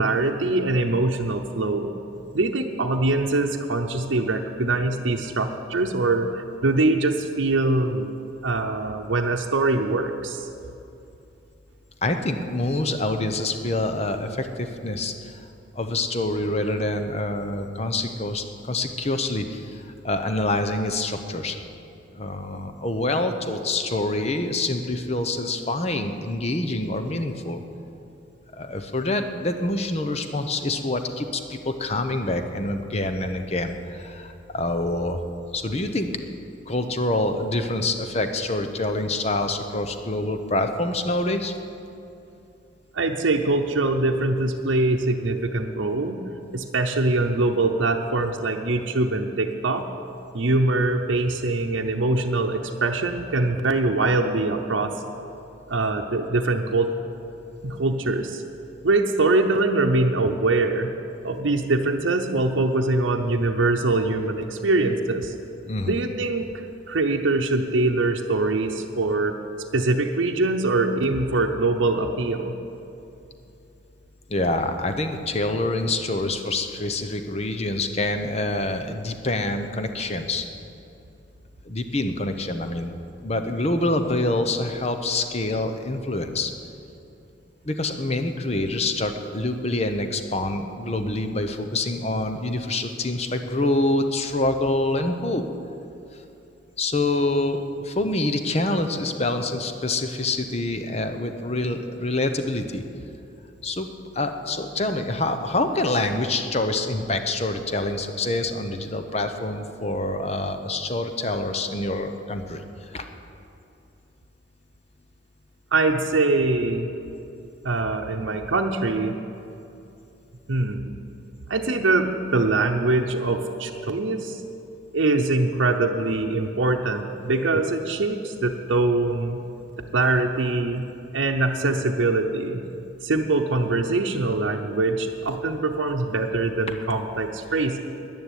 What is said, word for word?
clarity and emotional flow. Do you think audiences consciously recognize these structures, or do they just feel uh, when a story works? I think most audiences feel uh, effectiveness of a story rather than uh, consequus- consecutively uh, analyzing its structures. Uh, a well-told story simply feels satisfying, engaging, or meaningful. Uh, for that, that emotional response is what keeps people coming back and again and again. Uh, so, do you think cultural difference affects storytelling styles across global platforms nowadays? I'd say cultural differences play a significant role, especially on global platforms like YouTube and TikTok. Humor, pacing, and emotional expression can vary wildly across uh, di- different cult- cultures. Great storytelling remain aware of these differences while focusing on universal human experiences. Do you Mhm. think creators should tailor stories for specific regions or aim for global appeal? Yeah, I think tailoring stories for specific regions can uh, depend connections, deepen connection. I mean, but global appeals help scale influence because many creators start locally and expand globally by focusing on universal themes like growth, struggle, and hope. So for me, the challenge is balancing specificity uh, with real relatability. So, uh, so tell me, how, how can language choice impact storytelling success on digital platform for uh, storytellers in your country? I'd say uh, in my country, hmm, I'd say the, the language of choice is incredibly important because it shapes the tone, the clarity, and accessibility. Simple conversational language often performs better than complex phrasing.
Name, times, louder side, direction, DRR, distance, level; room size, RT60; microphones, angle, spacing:
voice 1, 0.0-1.9 2.3-8.1 8.4-10.5 42.9-46.2 46.5-49.8 50.3-54.9 55.7-56.9 57.6-58.4 58.8-60.9 61.2-65.3 65.9-69.4 69.7-72.6 115.7-116.9 117.6-119.2 120.5-120.9 121.5-124.4 124.9-129.4 129.9-130.9 131.1-132.6 133.0-137.8, right 2 dB, 80° right, 2 dB, 0.8 m, -23 dB
voice 2, 12.0-15.5 15.7-21.6 22.1-27.6 28.5-35.2 35.5-36.1 36.7-41.5 65.7-66.0 74.3-80.4 81.6-82.9 83.2-86.5 87.6-95.4 96.8-102.8 103.6-103.9 104.1-113.1 137.5-137.6, left 2 dB, 35° left, 7 dB, 0.8 m, -26 dB
10.5 x 10.0 x 9.3 m, 2.8 s
head